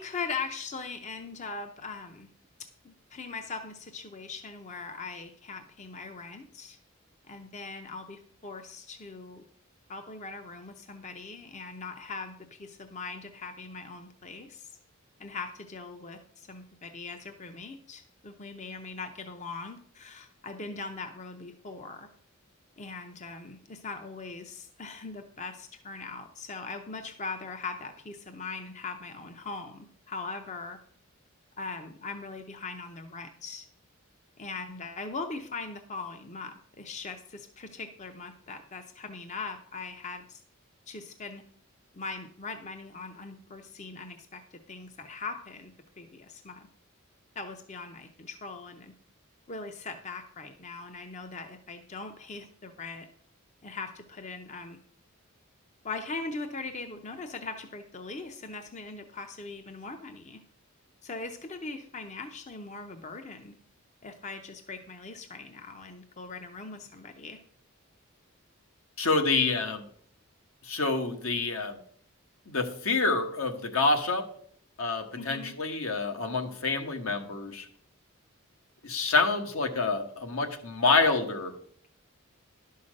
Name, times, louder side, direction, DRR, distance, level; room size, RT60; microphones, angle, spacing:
voice 1, 0.0-2.3 2.6-6.8 7.3-9.4 9.9-14.8 15.2-22.1 22.8-30.8 31.6-33.7 34.4-40.4 40.9-41.4 41.9-44.4 44.7-46.7 47.4-48.9 49.5-53.1 53.6-54.8 55.8-60.4 61.0-63.5 64.0-67.4 75.1-75.5, left 4 dB, 30° left, 7 dB, 0.6 m, -40 dB
voice 2, 69.0-69.8 70.6-71.8 72.5-74.2 74.8-77.6 78.8-81.5, left 3 dB, 70° left, 5 dB, 1.3 m, -27 dB
11.5 x 5.6 x 6.4 m, 0.62 s
head